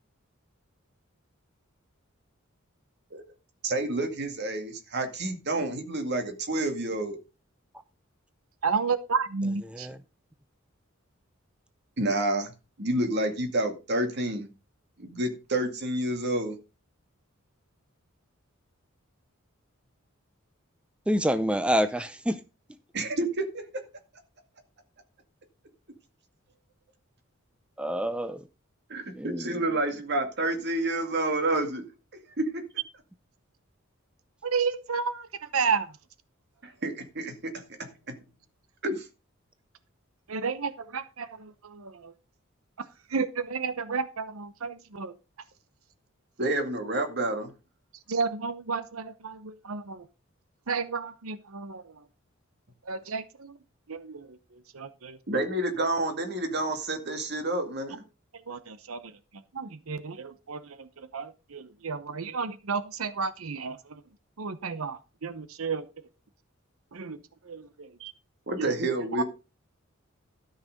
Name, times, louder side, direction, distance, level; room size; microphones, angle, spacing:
voice 1, 3.6-7.2 12.0-12.5 12.8-14.5 15.0-16.6 22.9-23.8 28.9-31.9 32.4-32.6 36.6-38.2 38.8-39.1 46.4-47.5 55.3-58.0 68.5-69.2, right 1 dB, 55° right, 2.2 m, -29 dB
voice 2, 8.6-9.9 34.4-35.3 35.5-35.9 40.3-42.1 43.1-45.1 48.1-50.0 50.7-51.8 52.9-53.6 53.9-54.4 54.7-55.2 58.3-59.2 59.5-64.0 64.4-65.9 66.9-67.2 67.4-68.1 68.6-68.7 69.1-69.2, right 5 dB, 90° right, 0.9 m, -32 dB
voice 3, 9.7-10.0 21.1-22.4 27.8-28.4 29.2-29.6, equal, 5° right, 0.5 m, -27 dB
13.0 x 6.0 x 5.2 m
head